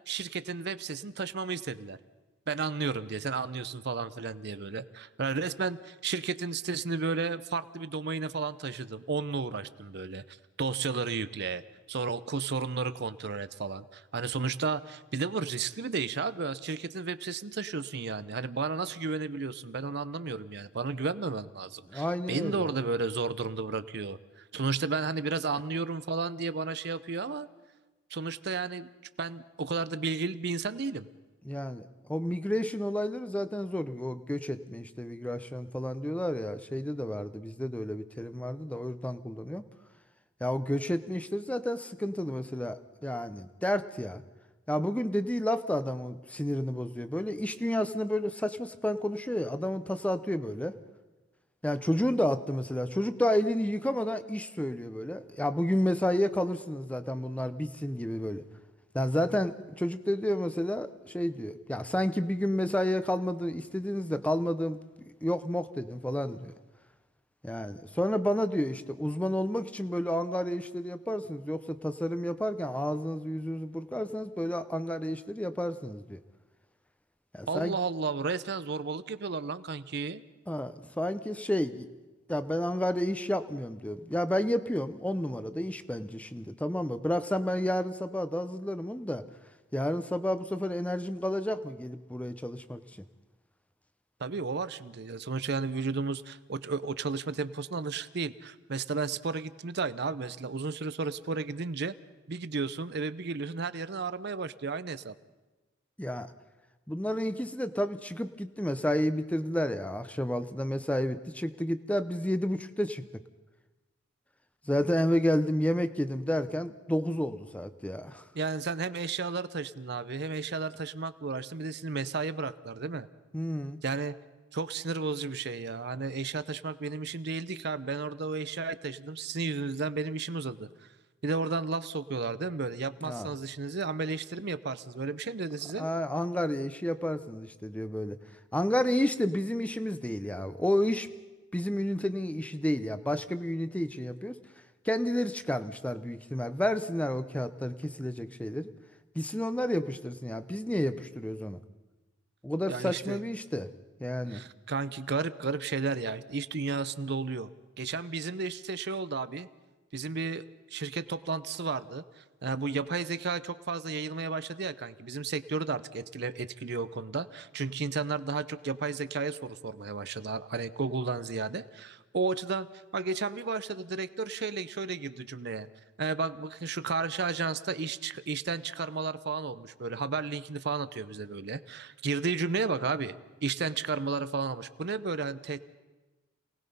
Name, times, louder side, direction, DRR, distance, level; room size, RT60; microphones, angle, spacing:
voice 1, 0.1-2.0 2.5-11.6 11.9-27.5 28.1-28.9 29.2-31.1 77.5-80.2 94.2-101.9 102.3-105.1 118.3-123.1 123.8-124.1 124.5-130.7 131.2-135.9 152.7-153.2 154.3-157.5 157.8-159.5 159.9-172.7 172.9-175.7 176.0-183.2 183.4-185.6, right 4 dB, 60° right, 15 dB, 0.7 m, -33 dB
voice 2, 21.9-22.7 31.4-39.6 40.4-44.2 44.7-50.7 51.6-58.4 58.9-64.8 65.1-66.5 67.4-76.2 77.3-77.8 80.5-81.9 82.3-89.2 89.7-92.8 106.0-106.3 106.9-113.2 114.7-118.2 123.3-123.8 133.0-133.3 135.8-138.2 138.5-141.1 141.5-144.4 144.8-148.7 149.1-151.6 152.4-153.7 154.0-154.4, equal, 5° left, 12 dB, 0.8 m, -31 dB
27.5 x 19.0 x 5.5 m, 1.2 s
head